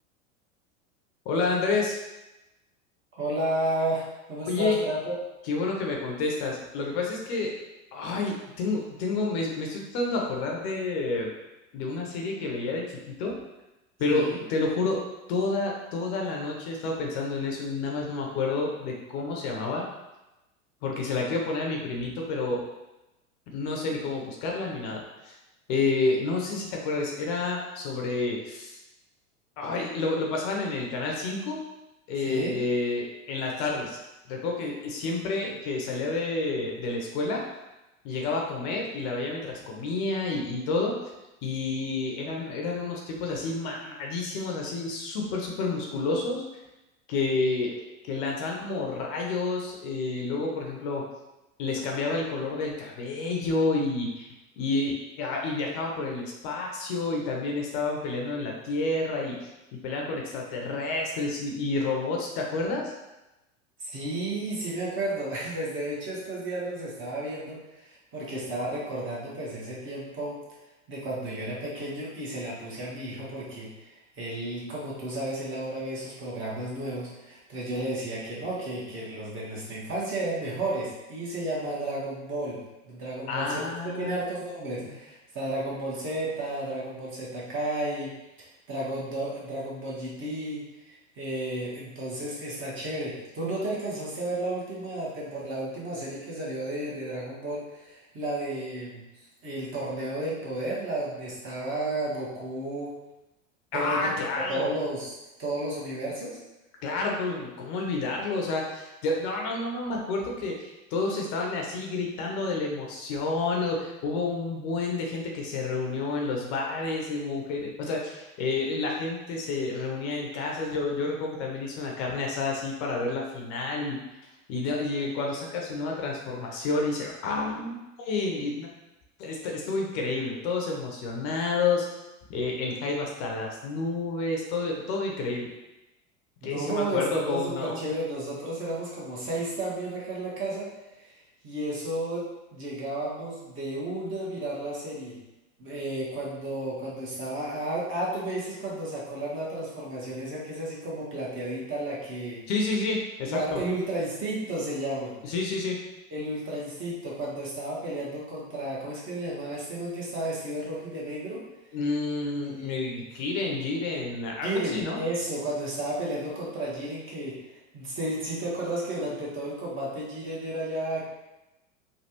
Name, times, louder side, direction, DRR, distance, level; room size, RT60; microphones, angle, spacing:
voice 1, 1.3-2.0 4.5-4.8 5.5-7.5 7.9-11.3 11.7-13.3 14.0-15.0 15.3-19.8 20.8-22.6 23.5-25.4 25.7-28.8 29.6-31.6 32.1-34.0 34.3-37.4 38.0-40.9 41.4-46.4 47.1-47.7 48.0-51.0 51.6-54.3 54.6-62.9 83.3-84.2 84.8-84.9 103.7-104.7 106.8-124.0 124.5-128.7 129.2-131.9 132.3-135.5 136.4-137.9 152.5-153.6 155.2-155.8 161.7-165.0, left 3 dB, 50° left, 0 dB, 0.7 m, -29 dB
voice 2, 3.1-5.1 14.1-14.4 32.2-32.6 63.8-70.4 70.9-82.6 82.8-88.1 88.4-99.0 99.4-102.9 103.7-104.1 104.5-105.1 105.4-106.4 136.4-140.7 141.0-141.2 141.4-142.2 142.5-145.2 145.6-152.4 153.3-155.1 156.1-161.4 162.4-163.1 164.4-171.0, right 1 dB, 30° right, -5 dB, 1.1 m, -32 dB
3.2 x 2.3 x 2.8 m, 1.0 s
hypercardioid pair, 95°, 41 cm